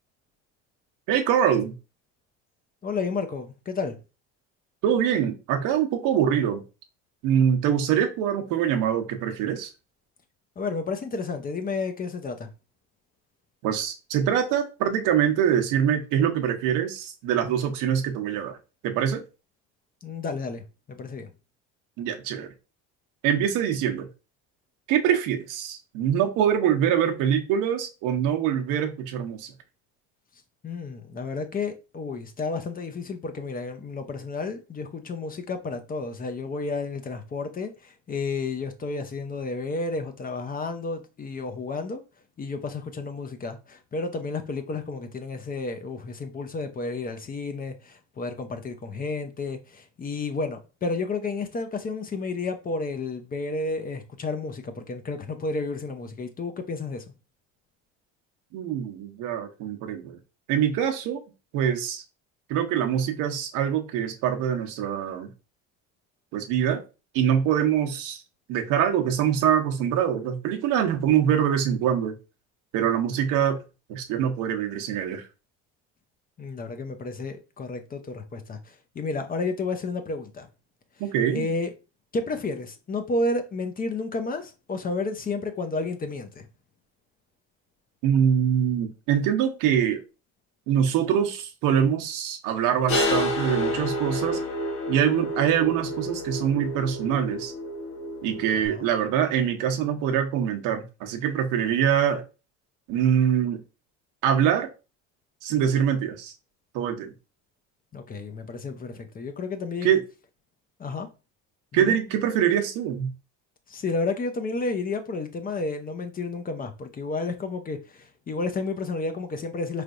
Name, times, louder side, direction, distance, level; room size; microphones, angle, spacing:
voice 1, 1.1-1.7 4.8-6.6 7.2-9.7 13.6-18.6 18.8-19.2 22.0-22.5 23.2-24.1 24.9-29.5 58.5-60.2 60.5-61.2 61.5-62.0 62.5-65.3 66.3-66.8 67.1-68.2 68.5-72.1 72.7-73.6 73.9-75.2 81.0-81.5 88.0-90.0 90.7-94.4 94.9-97.5 98.2-102.2 102.9-103.6 104.2-104.7 105.4-106.3 106.7-107.1 109.8-110.0 111.7-113.1, right 9 dB, 70° right, 0.9 m, -24 dB
voice 2, 2.8-4.0 10.6-12.5 20.0-20.6 20.9-21.3 30.6-42.0 42.4-57.0 76.4-80.5 81.3-81.7 82.1-86.5 98.6-98.9 107.9-110.0 110.8-111.1 111.7-112.0 113.7-119.8, left 3 dB, 25° left, 0.6 m, -31 dB
sound 1, 92.9-98.7, left 1 dB, 45° left, 1.2 m, -29 dB
4.4 x 3.3 x 2.5 m
supercardioid pair, 105°, 32 cm